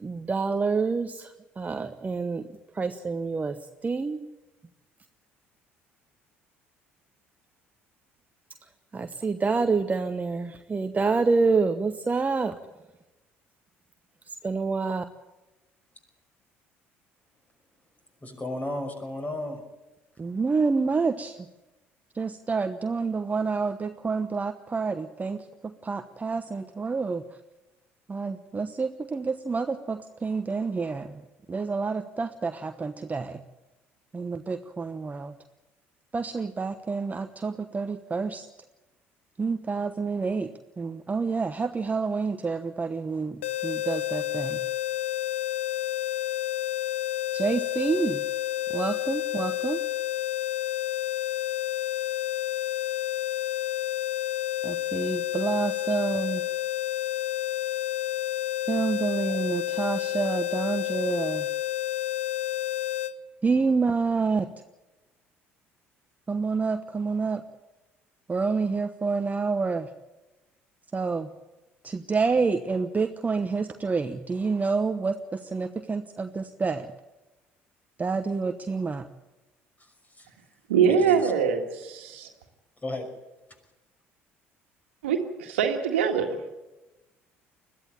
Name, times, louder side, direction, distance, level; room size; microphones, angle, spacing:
voice 1, 0.0-2.5 2.7-4.3 8.9-12.5 14.4-15.0 20.2-21.5 22.1-27.2 28.1-31.2 31.5-33.4 34.1-35.3 36.1-38.5 39.4-44.6 47.3-48.2 48.7-49.8 54.6-56.4 58.7-61.5 63.4-64.5 66.3-67.4 68.3-69.9 70.9-71.3 71.8-76.9 78.0-79.1, right 4 dB, 25° right, 1.0 m, -28 dB
voice 2, 18.2-19.6 79.8-80.3 80.8-81.3 82.8-83.1, left 1 dB, 25° left, 5.8 m, -34 dB
sound 1, 43.4-63.1, left 14 dB, 80° left, 0.7 m, -30 dB
voice 3, 80.7-82.3 85.0-86.5, right 7 dB, 80° right, 1.9 m, -24 dB
21.5 x 14.0 x 9.0 m
hypercardioid pair, 60°, 7 cm